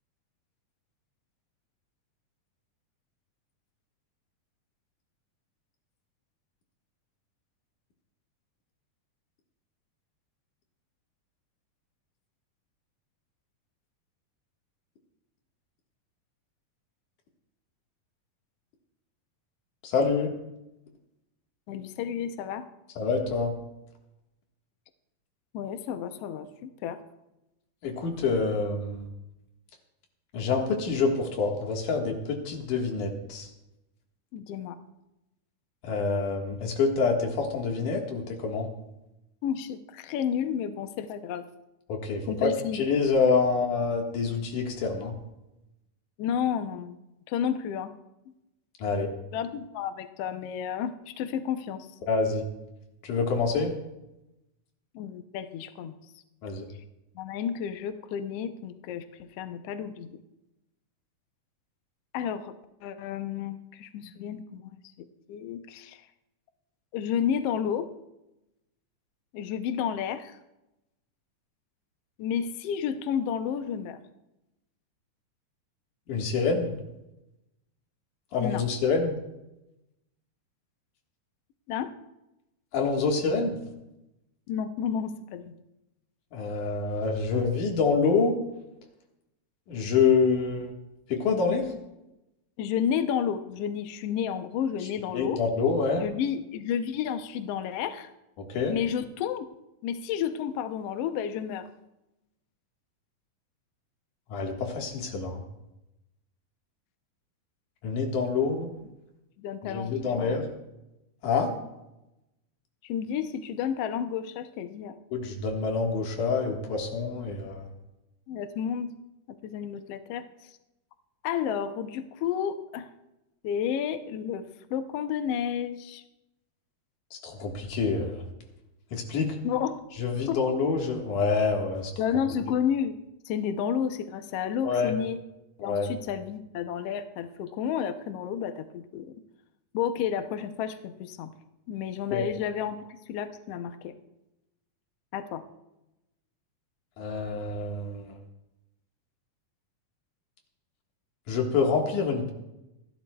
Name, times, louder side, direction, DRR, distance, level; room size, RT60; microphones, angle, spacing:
voice 1, 19.8-20.3 23.0-23.6 27.8-29.1 30.3-33.5 35.8-38.7 41.9-45.2 48.8-49.1 52.1-52.5 53.0-53.7 56.4-56.7 76.1-76.8 78.3-79.1 82.7-83.6 86.3-88.4 89.7-90.7 91.1-91.7 95.1-96.0 98.4-98.7 104.3-105.4 107.8-108.7 109.6-110.5 111.2-111.5 115.1-117.7 127.1-128.2 128.9-129.4 130.0-131.9 134.6-134.9 135.6-135.9 142.1-142.3 147.0-148.1 151.3-152.3, left 4 dB, 70° left, 1 dB, 3.1 m, -27 dB
voice 2, 21.7-22.6 25.5-27.0 34.3-34.8 39.4-41.5 42.3-42.8 46.2-47.0 47.3-47.9 49.3-51.9 54.9-56.0 57.1-59.0 59.4-60.2 62.1-62.5 62.8-64.7 65.0-66.0 66.9-67.9 69.3-70.4 72.2-74.0 78.4-78.6 81.7-81.9 84.5-85.5 92.6-95.4 96.0-98.1 98.7-99.4 99.8-101.6 109.4-110.4 112.8-115.0 118.3-118.9 119.3-120.5 121.2-122.9 123.4-126.0 129.4-129.9 130.3-130.5 132.0-132.9 133.2-135.2 135.6-139.1 139.7-141.3 141.7-143.9 145.1-145.4, left 8 dB, 90° left, 8 dB, 1.3 m, -31 dB
26.5 x 11.5 x 2.3 m, 0.92 s
omnidirectional pair, 3.8 m